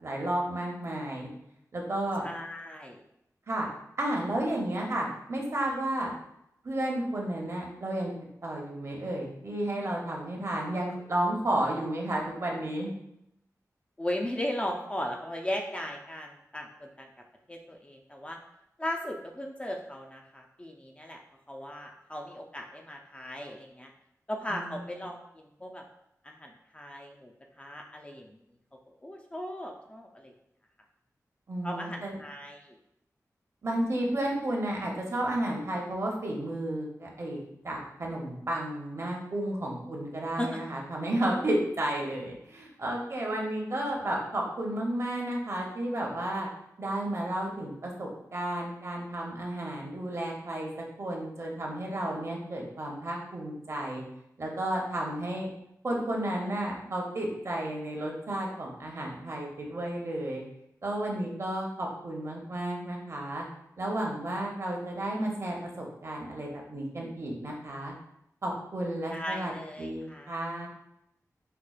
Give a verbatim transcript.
หลายรอบมากมายแล้วก็ใช่ค่ะอ่าแล้วอย่างเงี้ยค่ะไม่ทราบว่าเพื่อนคนนั้นเนี่ยเรายังติดต่ออยู่ไหมเอ่ยที่ให้เราทำให้ทานยังร้องขออยู่ไหมคะทุกวันนี้อุ๊ยไม่ได้ร้องขอแล้วค่ะเพราะแยกย้ายกันต่างคนต่างกลับประเทศตัวเองแต่ว่าล่าสุดก็เพิ่งเจอเขานะคะปีนี้เนี่ยแหละเพราะเขาว่าเขามีโอกาสได้มาไทยอะไรเงี้ยก็พาเขาไปลองกินพวกแบบอาหารไทยหมูกระทะอะไรอย่างงี้เขาก็โอ้ชอบชอบอะไรอย่างเงี้ยค่ะอ๋อชอบอาหารแต่ไทยบางทีเพื่อนคุณน่ะอาจจะชอบอาหารไทยเพราะว่าฝีมือไอ้จากขนมปังหน้ากุ้งของคุณก็ได้นะคะทำให้เขาติดใจเลยโอเควันนี้ก็แบบขอบคุณมากๆนะคะที่แบบว่าได้มาเล่าถึงประสบการณ์การทำอาหารดูแลใครสักคนจนทำให้เราเนี่ยเกิดความภาคภูมิใจแล้วก็ทำให้คนคนนั้นน่ะเขาติดใจในรสชาติของอาหารไทยไปด้วยเลยก็วันนี้ก็ขอบคุณมากๆนะคะแล้วหวังว่าเราจะได้มาแชร์ประสบการณ์อะไรแบบนี้กันอีกนะคะขอบคุณและสได้วัสเลยดีค่ะค่ะ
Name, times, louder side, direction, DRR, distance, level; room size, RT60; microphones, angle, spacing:
voice 1, 0.0-1.3 1.7-2.2 3.5-3.7 4.0-6.1 6.6-8.1 8.4-12.9 24.5-24.9 31.5-32.2 33.6-46.5 46.8-50.7 51.0-54.0 54.4-55.5 55.8-60.4 60.8-63.5 63.8-67.9 68.4-69.5 69.8-70.7, right 1 dB, 50° right, -1 dB, 0.7 m, -32 dB
voice 2, 2.2-3.0 14.0-17.1 17.5-18.4 18.8-21.2 21.5-23.9 24.3-25.8 26.2-28.4 29.0-30.3 31.6-32.8 40.4-40.6 69.1-70.4, left 1 dB, 20° left, 1 dB, 0.4 m, -37 dB
4.4 x 2.3 x 2.3 m, 0.79 s
wide cardioid pair, 100°, 6 cm